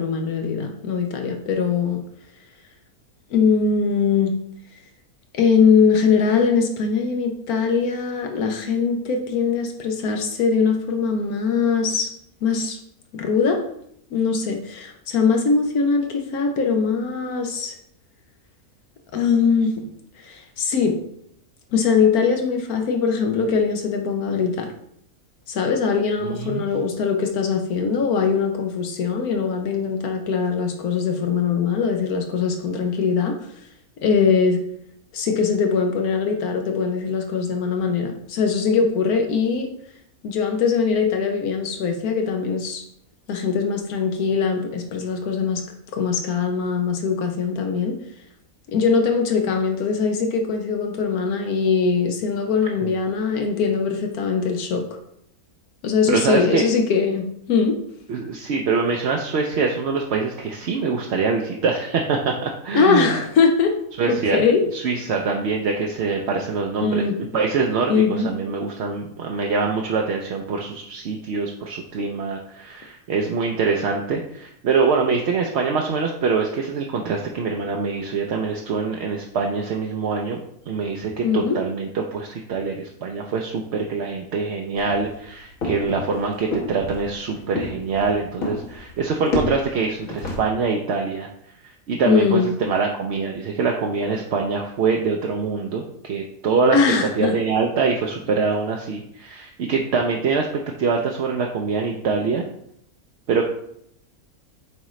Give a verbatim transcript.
Roma en realidad, no de Italia, pero mmm, en general en España y en Italia la gente tiende a expresarse de una forma más, más ruda, no sé, o sea, más emocional quizá, pero más... Um, sí, o sea, en Italia es muy fácil, por ejemplo, que alguien se te ponga a gritar. ¿Sabes? A alguien a lo mejor no le gusta lo que estás haciendo o hay una confusión y en lugar de intentar aclarar las cosas de forma normal o decir las cosas con tranquilidad, eh, sí que se te pueden poner a gritar o te pueden decir las cosas de mala manera. O sea, eso sí que ocurre y yo antes de venir a Italia vivía en Suecia, que también es, la gente es más tranquila, expresa las cosas más, con más calma, más educación también. Yo noté mucho el cambio, entonces ahí sí que coincido con tu hermana y siendo colombiana entiendo perfectamente el shock. O sea, eso Pero sí, sabes eso sí que... que... ¿Mm? Sí, pero mencionas Suecia, es uno de los países que sí me gustaría visitar. Ah, Suecia, ok. Suiza también, ya que se parecen los nombres. Mm, Países nórdicos mm, también me gustan, me llaman mucho la atención por sus sitios, por su clima. Es muy interesante. Pero bueno, me diste en España más o menos, pero es que ese es el contraste que mi hermana me hizo. Ella también estuvo en, en España ese mismo año y me dice que mm, totalmente opuesto a Italia, que España fue súper, que la gente es genial, que la forma en que te tratan es súper genial. Entonces, eso fue el contraste que hizo entre España e Italia. Y también pues el mm. tema de la comida. Dice que la comida en España fue de otro mundo, que toda la expectativa tenía alta y fue superada aún así. Y que también tiene la expectativa alta sobre la comida en Italia, pero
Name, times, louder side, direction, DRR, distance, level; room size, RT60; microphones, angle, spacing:
voice 1, 0.0-2.0 3.3-4.4 5.3-12.1 12.4-12.8 13.1-13.6 14.1-17.7 19.1-19.9 20.2-21.0 21.7-24.7 25.5-33.3 34.0-34.6 35.1-39.7 40.2-42.8 43.3-45.6 45.9-47.9 48.7-54.8 55.8-57.7 62.7-63.7 64.1-64.6 66.8-67.2 67.9-68.3 81.2-81.6 92.1-92.5 96.7-97.4, left 5 dB, 85° left, 3 dB, 1.3 m, -21 dB
voice 2, 26.2-26.7 52.8-52.9 56.1-56.6 58.1-63.2 64.0-64.5 64.7-67.1 67.3-80.4 80.7-91.3 91.9-96.8 97.2-100.5 100.8-102.4 103.3-103.4, right 4 dB, 60° right, 1 dB, 0.7 m, -24 dB
sound 1, 84.7-90.4, left 2 dB, 70° left, 1.7 m, -30 dB
8.7 x 3.8 x 3.1 m, 0.73 s
omnidirectional pair, 1.5 m